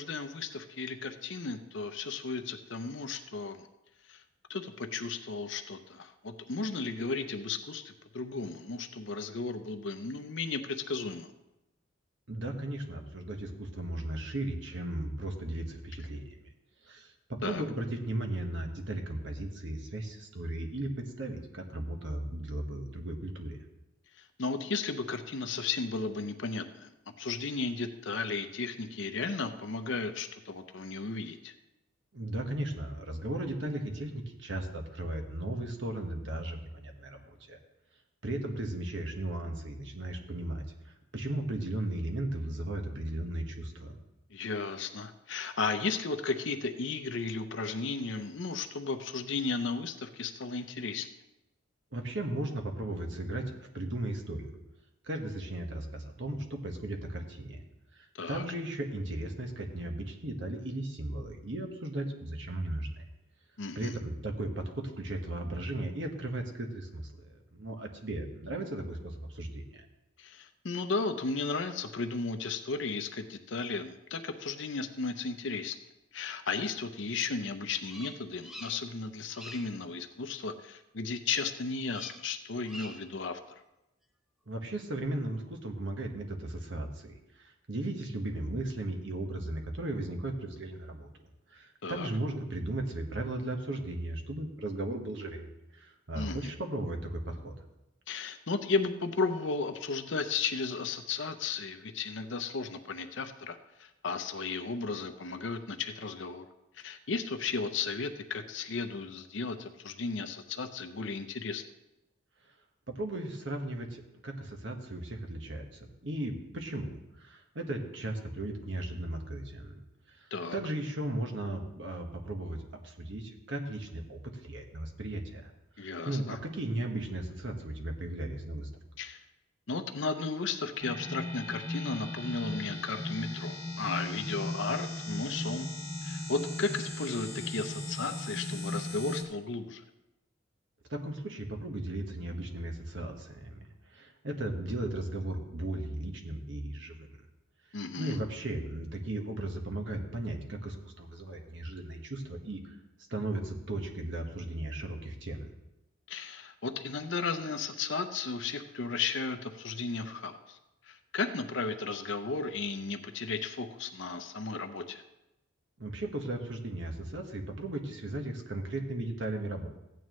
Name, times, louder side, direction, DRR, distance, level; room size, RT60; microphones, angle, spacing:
voice 1, 0.0-3.7 4.1-4.2 4.5-11.3 17.4-17.6 24.2-26.9 27.2-31.5 44.3-51.1 58.2-58.4 63.6-64.0 70.2-75.8 76.1-83.4 91.8-92.1 96.1-96.5 98.1-106.4 106.8-111.6 120.3-120.6 125.8-126.4 129.0-129.2 129.7-135.7 136.0-139.8 147.7-148.2 156.1-160.6 160.9-165.0, left 4 dB, 70° left, 8 dB, 0.7 m, -34 dB
voice 2, 12.3-16.4 16.8-23.6 32.1-37.6 38.2-44.0 51.9-54.5 55.0-57.6 58.0-63.0 63.7-69.6 84.5-91.1 91.5-97.6 112.9-116.9 117.2-119.8 120.1-125.5 125.8-128.7 140.9-143.6 143.9-147.1 148.0-152.8 153.1-155.5 165.8-169.7, right 1 dB, 65° right, 3 dB, 1.4 m, -36 dB
Bird vocalization bird call bird song, 77.8-79.0 79.3-79.8 81.9-82.3 82.6-83.2, equal, ahead, 0.6 m, -47 dB
sound 1, 130.8-139.2, left 1 dB, 15° left, 1.5 m, -37 dB
15.0 x 9.2 x 3.1 m, 0.93 s
head